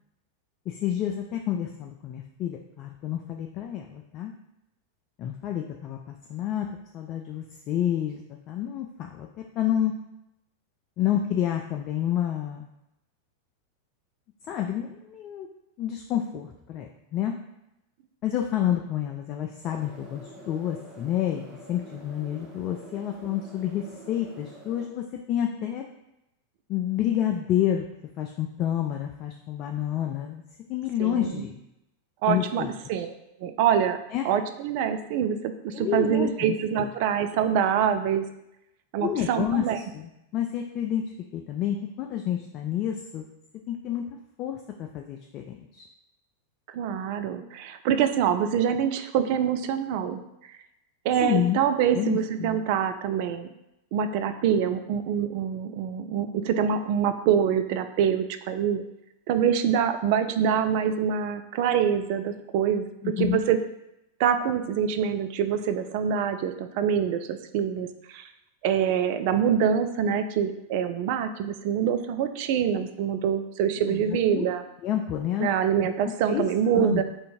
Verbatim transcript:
Esses dias até conversando com a minha filha, claro que eu não falei para ela, tá? Eu não falei que eu estava passando, ah, tô com saudade de vocês, tá, tá. Não falo, até para não, não criar também uma, sabe, nenhum desconforto para ela, né? Mas eu falando com elas, elas sabem que eu gosto de doce, né? Eu sempre tive mania de doce, e ela falando sobre receitas, que hoje você tem até brigadeiro, que você faz com tâmara, faz com banana, você tem milhões Sim. de Ótima, receitas, sim. Olha, né? ótima ideia, sim. Você, Tem você fazer milhões. receitas naturais, saudáveis, é uma O opção também. negócio, mas é que eu identifiquei também que quando a gente está nisso, você tem que ter muita força para fazer diferente. Claro. Porque assim, ó, você já identificou que é emocional. É, Sim, talvez se você isso. tentar também uma terapia, um, um- um- um- um- um- você ter uma- um apoio terapêutico aí, talvez te dá, vai te dar mais uma clareza das coisas, porque Uhum. você tá com esse sentimento de você, da saudade, da sua família, das suas filhas, é, da mudança, né? Que é um baque, você mudou sua rotina, você mudou seu estilo de Mas já tem vida, tempo, né né? A alimentação também Três anos. muda.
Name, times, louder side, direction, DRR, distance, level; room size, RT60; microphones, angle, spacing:
voice 1, 0.7-4.3 5.2-6.7 6.9-9.3 9.6-9.9 11.0-12.7 14.5-15.5 15.8-17.3 18.2-25.8 26.7-27.9 28.2-30.4 30.7-31.6 32.3-32.7 34.1-34.3 35.7-36.9 39.0-39.6 39.9-41.0 41.3-43.2 43.7-44.0 44.4-45.8 51.2-51.6 51.9-52.6 63.0-63.4 73.8-74.5 74.8-75.5 76.3-77.0, left 11 dB, 35° left, 3 dB, 0.3 m, -29 dB
sound 1, 19.6-24.9, right 2 dB, 30° right, 0.9 m, -47 dB
voice 2, 31.0-31.4 32.2-32.6 32.9-33.1 33.4-38.2 38.9-39.8 46.7-50.2 51.0-53.5 53.9-58.8 59.3-62.8 63.2-63.6 64.2-68.3 68.6-74.6 75.4-77.0, right 8 dB, 45° right, 9 dB, 0.3 m, -25 dB
3.6 x 2.6 x 4.2 m, 0.87 s
figure-of-eight pair, 90°, 0 cm